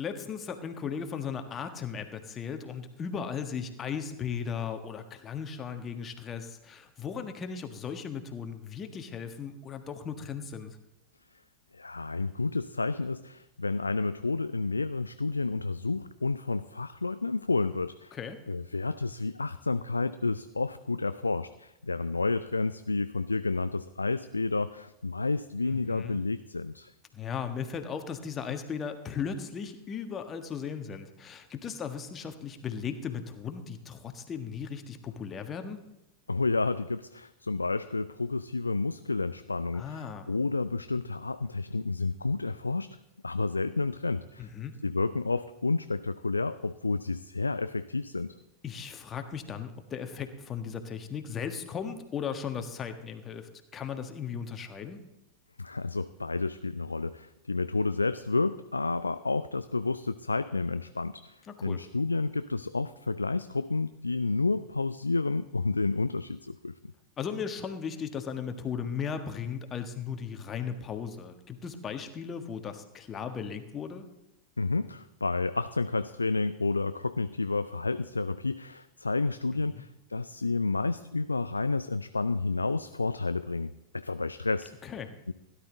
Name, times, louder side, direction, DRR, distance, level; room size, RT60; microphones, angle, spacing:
voice 1, 0.0-10.8 18.1-18.4 25.7-26.2 27.1-35.8 39.7-40.3 44.4-44.8 48.6-55.0 61.5-61.8 67.2-74.1 79.6-79.8 84.8-85.1, left 7 dB, 25° left, 7 dB, 1.4 m, -37 dB
voice 2, 11.7-18.2 18.5-26.9 36.3-42.9 43.2-44.5 44.8-48.3 55.6-66.7 74.6-84.7 85.3-85.4, left 3 dB, 80° left, 12 dB, 0.4 m, -30 dB
16.5 x 11.5 x 3.9 m, 0.93 s
figure-of-eight pair, 90°, 0 cm